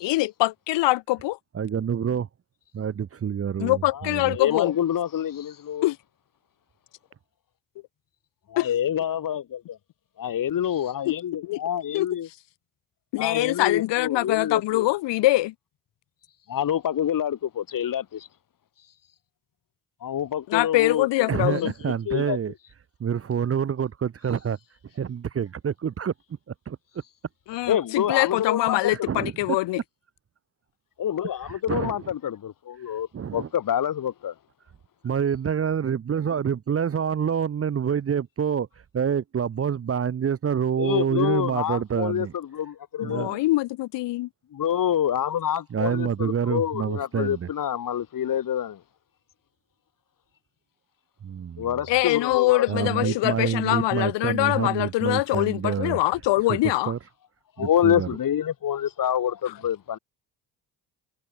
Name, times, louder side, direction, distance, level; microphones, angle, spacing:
voice 1, 0.0-1.4 3.6-4.7 5.8-6.0 8.6-8.7 11.1-11.2 11.4-11.6 11.9-12.1 13.1-15.5 20.5-21.7 27.5-29.8 43.1-44.3 51.9-56.9 59.5-59.6, left 18 dB, 70° left, 1.0 m, -24 dB
voice 2, 1.5-2.3 2.7-4.3 21.3-22.5 23.0-24.6 24.9-26.1 26.7-26.8 28.9-29.6 31.5-32.1 33.1-33.5 35.0-38.7 38.9-42.3 43.0-43.4 45.7-47.5 51.2-51.8 52.7-56.0 56.5-56.6 56.9-57.0 57.6-58.1, right 7 dB, 30° right, 0.8 m, -27 dB
voice 3, 4.3-5.9 8.5-9.8 10.2-12.3 13.2-14.9 16.5-18.3 20.0-22.4 27.7-28.9 31.0-34.3 40.8-43.3 44.5-48.8 51.6-52.6 52.9-53.2 57.6-60.0, left 10 dB, 45° left, 1.4 m, -27 dB
supercardioid pair, 65°, 44 cm